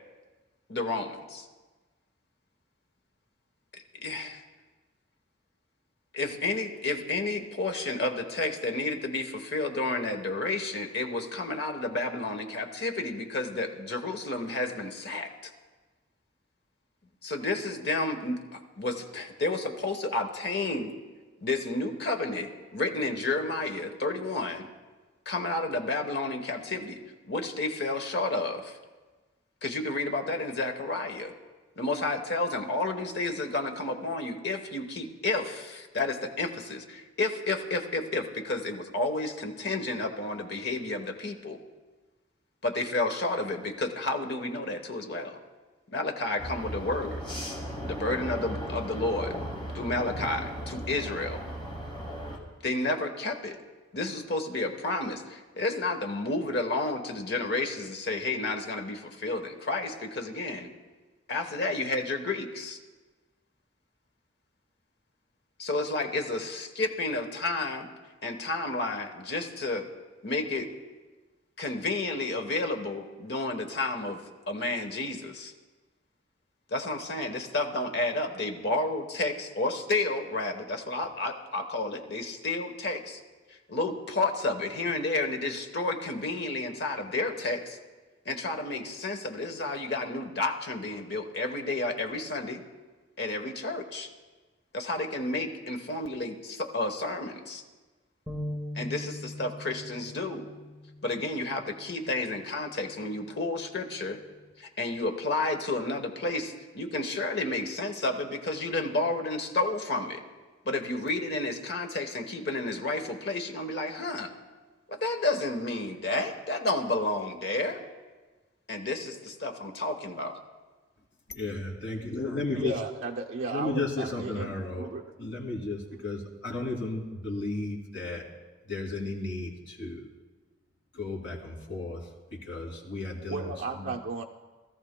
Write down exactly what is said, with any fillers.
the Romans. If any, if any portion of the text that needed to be fulfilled during that duration, it was coming out of the Babylonian captivity, because the, Jerusalem has been sacked. So this is them, was they were supposed to obtain this new covenant written in Jeremiah thirty-one, coming out of the Babylonian captivity, which they fell short of. Because you can read about that in Zechariah. The Most High tells them, all of these things are going to come upon you if you keep, if, that is the emphasis, if, if, if, if, if, because it was always contingent upon the behavior of the people. But they fell short of it, because how do we know that too as well? Malachi come with the word, the burden of the, of the Lord through Malachi to Israel. They never kept it. This is supposed to be a promise. It's not to move it along to the generations and say, hey, now it's going to be fulfilled in Christ, because again, after that, you had your Greeks. So it's like it's a skipping of time and timeline just to make it conveniently available during the time of a man, Jesus. That's what I'm saying. This stuff don't add up. They borrow text, or steal, rather. That's what I, I, I call it. They steal text, little parts of it here and there, and they destroy it conveniently inside of their text and try to make sense of it. This is how you got new doctrine being built every day, every Sunday, at every church. That's how they can make and formulate uh, sermons. And this is the stuff Christians do. But again, you have to keep things in context. When you pull scripture and you apply it to another place, you can surely make sense of it because you done borrowed and stole from it. But if you read it in its context and keep it in its rightful place, you're going to be like, huh, but that doesn't mean that. That don't belong there. And this is the stuff I'm talking about. Yeah, thank you. Let me just, yeah, yeah, let me just say something, Harold. Let me just, because I don't even believe that there's any need to go back and forth because we are dealing well, with I'm not going.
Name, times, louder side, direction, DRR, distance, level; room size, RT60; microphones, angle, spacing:
voice 1, 0.7-1.4 4.0-4.4 6.1-15.3 17.2-20.9 21.4-24.7 25.3-28.8 29.6-31.3 31.8-41.6 42.6-45.4 45.9-47.2 47.8-49.3 49.7-51.4 52.6-53.6 53.9-60.7 61.3-62.8 65.6-67.9 68.2-69.9 70.2-70.7 71.6-74.2 74.5-75.5 76.7-83.2 83.7-87.8 88.2-92.6 93.2-94.1 94.7-97.6 98.7-100.5 101.0-104.2 104.6-110.2 110.6-114.3 114.9-117.8 118.7-120.3, left 2 dB, 55° left, 5 dB, 1.0 m, -31 dB
sound 1, 46.4-52.4, equal, 25° left, 2.0 m, -36 dB
sound 2, 98.3-104.5, left 1 dB, 10° right, 1.1 m, -42 dB
voice 2, 121.3-122.8 123.5-124.9 125.2-128.2 128.6-130.1 130.9-133.9, left 2 dB, 75° left, -2 dB, 2.6 m, -34 dB
voice 3, 122.6-124.5 124.8-125.0 133.3-134.2, right 3 dB, 80° right, 1 dB, 0.5 m, -34 dB
20.5 x 13.5 x 2.2 m, 1.3 s
head